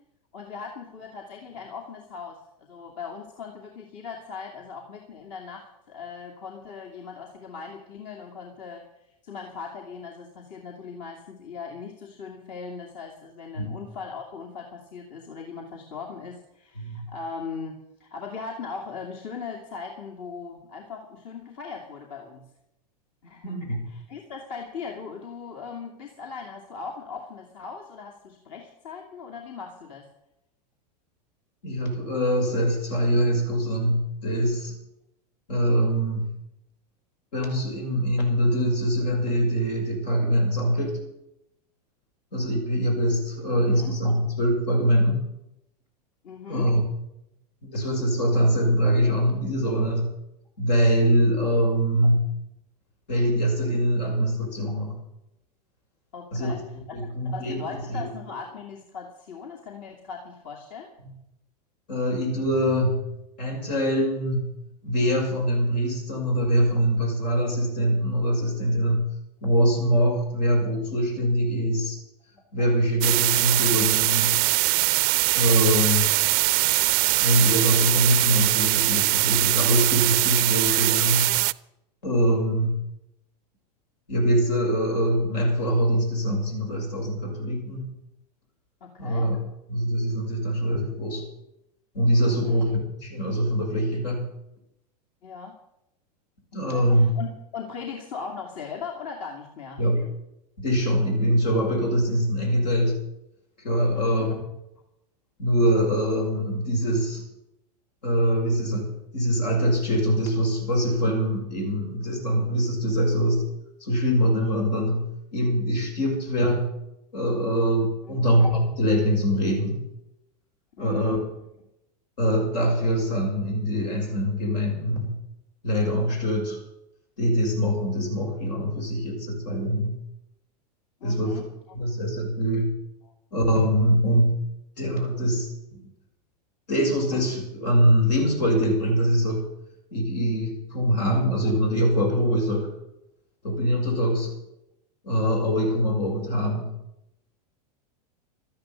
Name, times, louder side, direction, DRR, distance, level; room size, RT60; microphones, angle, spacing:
voice 1, 0.3-8.8 9.2-22.4 23.2-30.1 43.5-44.0 46.2-46.7 56.1-56.6 56.9-57.0 57.3-60.9 75.9-76.0 88.8-89.3 92.2-92.6 95.2-95.6 96.7-99.8 103.9-104.3 118.0-118.3 120.7-121.3 131.0-131.8 133.0-133.1, left 5 dB, 55° left, 0 dB, 2.5 m, -39 dB
voice 2, 23.4-23.8 31.6-34.7 35.5-36.3 37.3-41.0 42.3-45.3 46.5-46.8 47.7-50.1 50.6-52.4 53.1-55.0 56.3-56.6 56.9-58.0 61.9-63.0 63.4-64.5 64.8-69.1 69.4-72.0 72.5-74.4 75.3-76.1 77.2-81.3 82.0-82.8 84.1-87.8 89.0-89.4 89.7-91.2 91.9-94.3 96.5-97.1 99.8-100.0 100.6-103.0 103.6-104.4 105.4-107.2 108.0-113.5 113.8-116.7 117.1-119.8 120.8-121.2 122.2-125.2 125.6-126.6 127.2-130.0 131.0-131.4 131.7-132.8 133.3-134.4 134.8-135.9 136.7-139.4 139.9-142.7 143.4-144.4 145.0-146.7, equal, 80° left, 1 dB, 6.0 m, -23 dB
sound 1, 73.0-81.5, right 24 dB, 45° right, 0.5 m, -22 dB
13.0 x 10.5 x 7.8 m, 0.86 s
hypercardioid pair, 105°, 21 cm